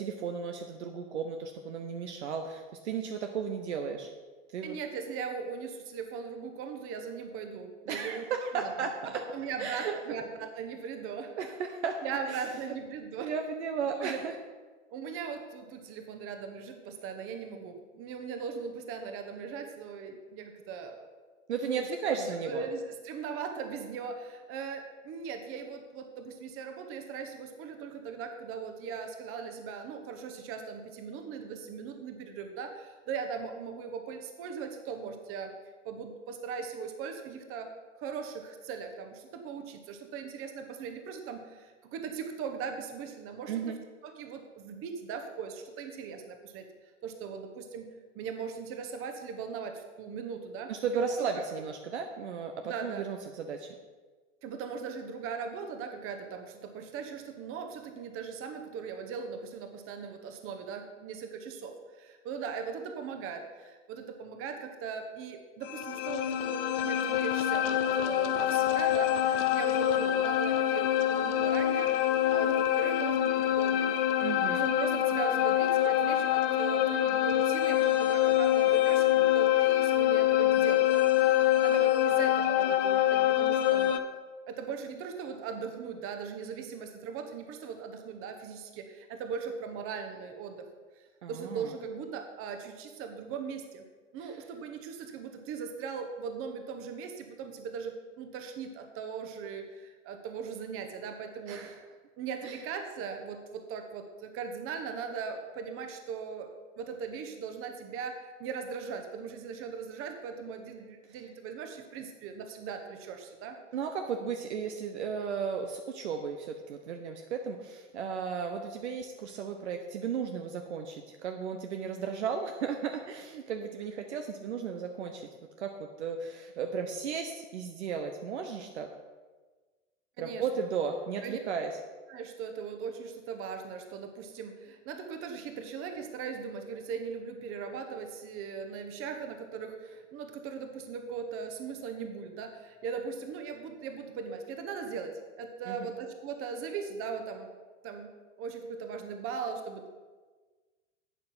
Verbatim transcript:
телефон уносит в другую комнату, чтобы он нам не мешал. То есть ты ничего такого не делаешь. Ты... Нет, если я унесу телефон в другую комнату, я за ним пойду. У меня обратно, я обратно не приду. Я обратно не приду. Я поняла. У меня вот тут телефон рядом лежит постоянно, я не могу. У меня должен был постоянно рядом лежать, но я как-то... Но ты не отвлекаешься на него? Стремновато без него. Э, нет, я его, вот, допустим, если я работаю, я стараюсь его использовать только тогда, когда вот я сказала для себя, ну, хорошо, сейчас там пятиминутный, двадцатиминутный перерыв, да, да, я там могу его использовать, то, может, я постараюсь его использовать в каких-то хороших целях, там, что-то поучиться, что-то интересное посмотреть, не просто там какой-то тикток, да, бессмысленно, может, mm-hmm. в тиктоке вот вбить, да, в поиск, что-то интересное посмотреть, то, что, вот, допустим, меня может интересовать или волновать в ту минуту, да. Ну, чтобы расслабиться немножко, да, а потом да, вернуться да. к задаче. Как будто, может, даже и другая работа, да, какая-то там, что-то почитать, еще что-то, но все-таки не та же самая, которую я вот делаю, допустим, на постоянной вот основе, да, несколько часов. Вот, да, и вот это помогает. Вот это помогает как-то, и, допустим, что я отвлечься от себя, да, я вот говорю, ранее, а вот перерыв просто в тебя взглянуть, и отвлечь от рутины, я буду обратно вернешься, что ты сегодня этого не делал. Надо вот из-за этого, потому что это больше не то, что вот отдохнуть, да, даже независимость от работы, не просто вот отдохнуть, да, физически, это больше про моральный отдых. Потому что ты должен как будто а, очутиться в другом месте. Ну, чтобы не чувствовать, как будто ты застрял в одном и том же месте, потом тебя даже, ну, тошнит от того же, от того же занятия, да, поэтому не отвлекаться вот, вот так вот кардинально, надо понимать, что вот эта вещь должна тебя не раздражать, потому что если начнет раздражать, поэтому один день ты возьмешь и, в принципе, навсегда отвлечешься, да? Ну, а как вот быть, если э, с учебой все-таки, вот вернемся к этому, э, вот у тебя есть курсовой проект, тебе нужно его закончить, как бы он тебя не раздражал, как бы тебе не хотелось, но тебе нужно его закончить, вот как вот э, прям сесть и сделать, можешь так? Прям от и до, не отвлекаясь. Что это вот очень что-то важное, что, допустим, ну, я такой тоже хитрый человек, я стараюсь думать, говорится, я не люблю перерабатывать на вещах, на которых, ну, от которых, допустим, какого-то смысла не будет, да, я, допустим, ну, я буду, я буду понимать, это надо сделать, это mm-hmm. вот от чего-то зависит, да, вот там, там очень какой-то важный балл, чтобы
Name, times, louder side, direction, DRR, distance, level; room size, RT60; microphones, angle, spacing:
voice 1, 0.0-4.1 4.5-4.8 7.9-9.2 9.6-10.0 11.4-11.9 12.3-12.4 13.2-14.3 21.5-22.6 43.5-43.8 50.7-53.7 74.2-74.6 91.2-91.7 94.2-94.4 101.5-101.7 102.4-102.6 113.7-125.3 125.6-125.7 126.0-128.9 130.2-131.7 145.7-145.9, right 6 dB, 65° right, 5 dB, 1.0 m, -35 dB
voice 2, 4.6-8.2 8.5-8.7 9.0-11.5 12.0-13.3 13.9-14.2 14.9-21.1 21.6-35.5 35.8-37.7 38.0-43.7 44.0-46.7 47.0-51.5 52.6-53.1 54.4-74.0 74.5-84.0 84.5-90.7 91.0-93.8 94.1-101.9 102.2-113.6 130.2-130.5 131.2-131.4 132.1-147.5 147.8-148.1 148.4-149.9, right 6 dB, 35° right, 6 dB, 1.4 m, -39 dB
sound 1, 65.6-84.0, left 12 dB, 50° left, 0.9 m, -25 dB
11.5 x 8.6 x 4.0 m, 1.3 s
figure-of-eight pair, 90°, 37 cm